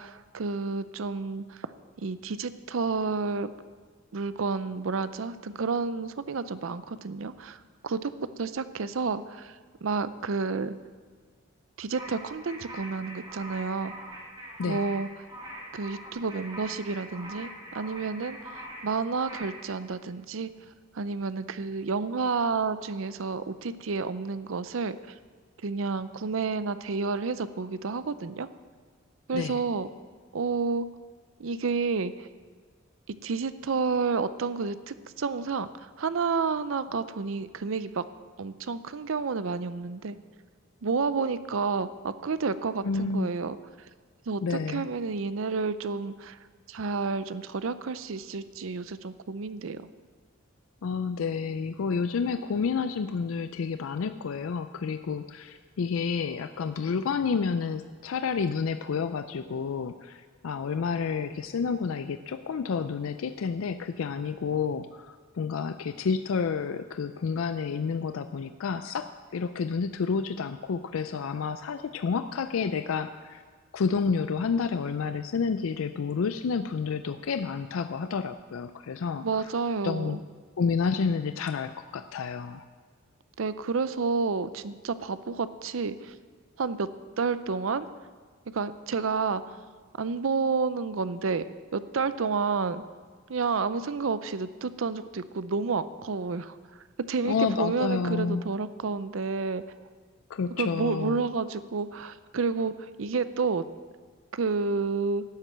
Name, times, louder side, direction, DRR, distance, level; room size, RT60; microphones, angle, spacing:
voice 1, 0.0-1.6 2.0-3.5 4.1-8.1 8.4-9.5 9.8-10.7 11.8-13.9 14.6-15.1 15.7-20.5 20.9-25.1 25.6-28.5 29.3-29.9 30.3-30.9 31.4-32.3 33.1-38.0 38.4-40.2 40.8-43.6 44.3-46.4 46.7-49.8 79.2-80.2 83.4-86.1 86.6-86.9 87.2-87.9 88.5-89.6 90.0-91.4 91.7-92.8 93.3-96.5 97.1-99.6 100.6-103.6 104.3-105.2, right 4 dB, 70° right, 13 dB, 0.5 m, -30 dB
sound 1, 12.0-19.6, equal, 25° right, 2.4 m, -43 dB
voice 2, 42.8-43.3 44.4-44.9 50.8-73.4 73.7-79.5 79.8-80.2 80.6-82.7 97.2-98.4 100.3-101.2, left 5 dB, 80° left, 10 dB, 0.4 m, -30 dB
11.5 x 7.5 x 7.9 m, 1.5 s
head